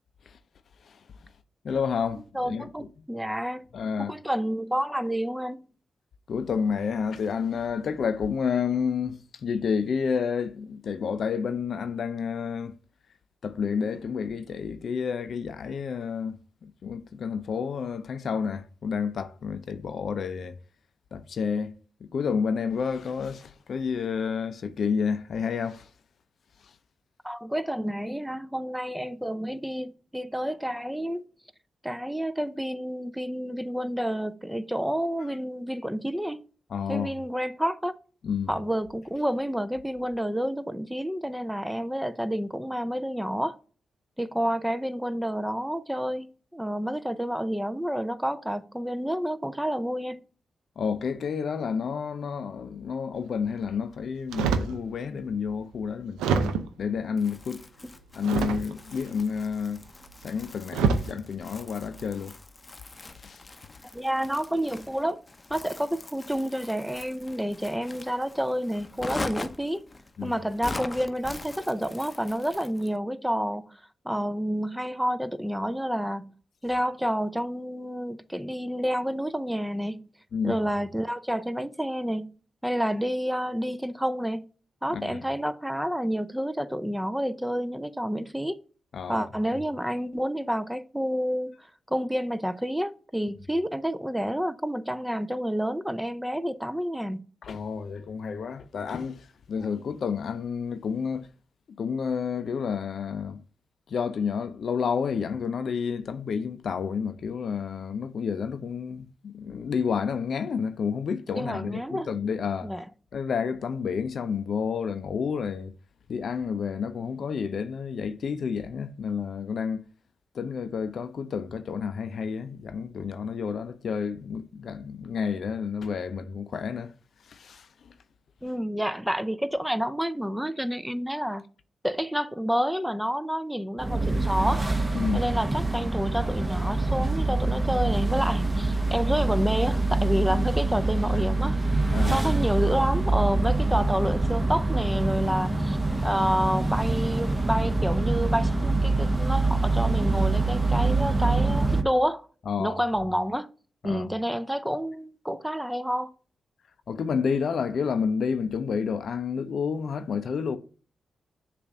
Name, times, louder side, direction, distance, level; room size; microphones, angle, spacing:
voice 1, 1.6-2.9 3.7-4.1 6.3-12.7 13.4-16.4 16.6-20.5 21.1-21.8 22.1-25.9 36.7-37.1 38.2-38.5 50.8-57.6 58.1-59.8 60.2-62.3 63.2-63.4 70.2-70.4 80.3-80.6 84.9-85.2 88.9-89.3 97.4-101.3 101.8-103.4 103.9-112.7 113.1-115.7 116.1-119.8 120.3-126.9 127.3-127.9 134.9-135.3 141.9-142.2 152.5-152.8 153.8-154.1 156.9-160.6, left 6 dB, 70° left, 0.5 m, -30 dB
voice 2, 2.3-3.7 4.0-5.6 27.2-31.3 31.8-36.4 36.9-37.9 38.5-43.5 44.2-50.2 63.9-65.2 65.5-69.9 70.2-73.7 74.0-76.3 76.6-80.0 80.4-82.3 82.6-84.4 84.8-88.6 89.1-91.6 91.9-97.2 111.3-112.1 112.6-112.8 128.4-131.4 131.8-134.7 135.1-141.6 142.1-145.8 146.0-152.3 152.6-153.5 153.8-156.1, equal, 5° right, 0.6 m, -29 dB
sound 1, 54.3-54.8 55.5-55.6 56.2-56.8 58.2-58.9 60.1-60.2 60.7-61.2 61.8-62.1, right 6 dB, 90° right, 0.5 m, -26 dB
Crumpling crinkling, 57.2-73.0, left 2 dB, 30° left, 0.7 m, -42 dB
Highway Driving, 133.8-151.8, right 2 dB, 25° right, 1.1 m, -25 dB
6.8 x 2.5 x 5.4 m
supercardioid pair, 45°, 0 cm